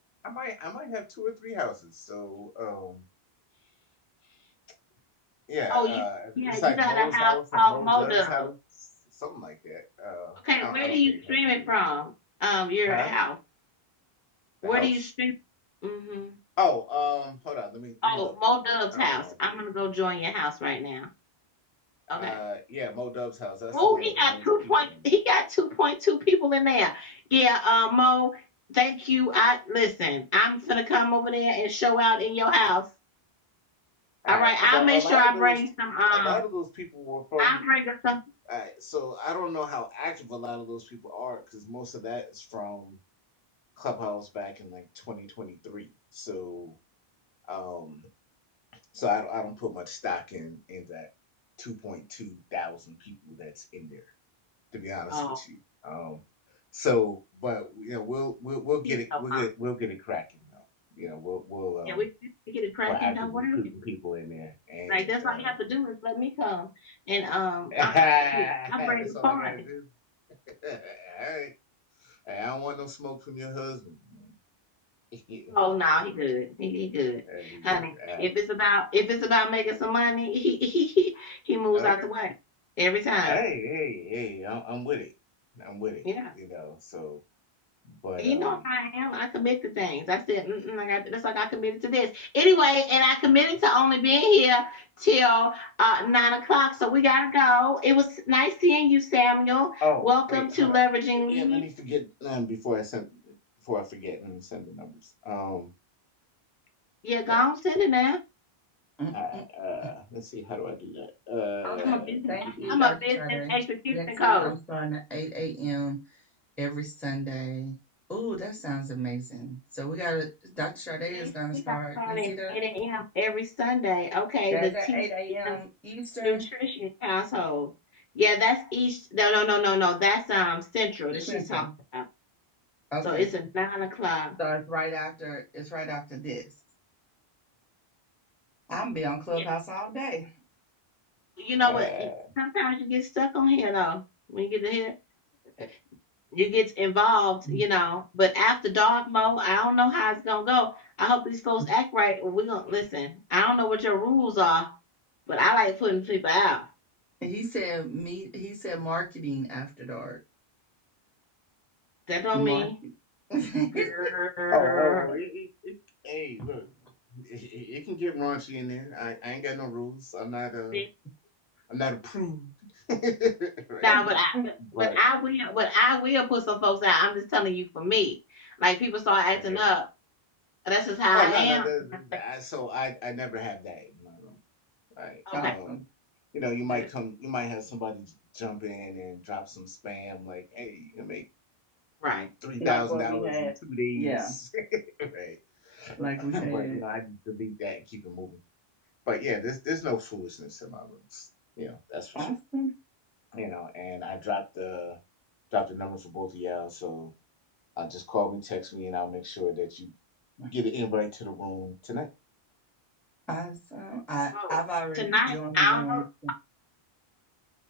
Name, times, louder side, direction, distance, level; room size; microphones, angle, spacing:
voice 1, 0.2-3.0 5.5-8.5 8.8-8.9 9.2-11.7 12.9-13.1 14.6-14.9 16.6-18.3 18.9-19.3 22.1-24.4 34.2-35.6 36.1-37.6 38.5-43.0 43.8-45.9 46.1-46.7 47.5-48.1 48.9-51.1 51.6-54.0 54.7-55.6 55.8-56.2 56.7-60.6 61.0-62.1 62.9-65.5 67.7-69.8 70.5-71.5 72.3-74.3 75.1-75.7 77.3-78.3 81.7-82.1 83.2-85.1 85.6-86.0 86.3-87.2 87.9-88.6 99.8-100.8 101.1-103.3 103.6-105.7 107.3-107.4 109.1-112.8 141.6-142.2 164.5-165.8 166.0-166.7 167.1-170.8 171.7-172.5 172.9-173.9 174.6-175.0 179.3-179.6 181.1-184.4 185.0-185.8 186.3-191.2 192.4-195.4 195.7-198.4 199.1-201.3 201.6-202.3 203.3-205.0 205.5-207.1 207.8-209.9 210.4-212.1, left 5 dB, 90° left, 1.0 m, -32 dB
voice 2, 5.7-6.0 6.4-8.5 10.4-12.1 12.4-13.3 14.6-15.3 15.8-16.4 18.0-21.1 22.1-22.3 23.7-28.4 28.7-32.9 34.3-36.4 37.4-38.2 55.1-55.4 58.8-59.4 61.9-62.1 62.5-63.6 64.9-66.7 67.1-67.9 68.7-69.5 75.5-77.9 78.2-82.3 82.8-83.4 86.0-86.3 88.2-101.6 107.0-108.2 111.8-112.3 112.7-113.2 113.5-114.5 121.1-121.6 122.0-125.0 125.5-125.6 126.2-127.7 128.2-131.7 131.9-132.0 133.0-134.4 141.4-141.9 142.4-144.0 144.3-144.9 146.3-154.7 155.3-156.7 162.1-162.7 163.8-165.0 170.7-170.9 173.8-179.9 180.7-181.6 185.3-185.5 186.7-186.8 192.0-192.3 214.3-214.6 215.0-216.3, left 3 dB, 55° left, 0.7 m, -25 dB
voice 3, 109.0-109.4 111.6-112.0 112.3-113.6 113.9-116.0 116.6-117.8 118.1-122.6 124.5-126.4 131.1-131.7 132.9-133.3 134.4-136.4 138.7-140.3 147.5-147.6 151.6-151.7 157.2-160.2 162.3-162.7 163.3-164.1 173.9-174.5 185.3-185.8 192.6-193.5 194.0-194.4 196.0-196.8 202.1-202.7 210.4-210.5 213.3-216.3, right 1 dB, ahead, 0.7 m, -32 dB
2.8 x 2.0 x 2.8 m
omnidirectional pair, 1.0 m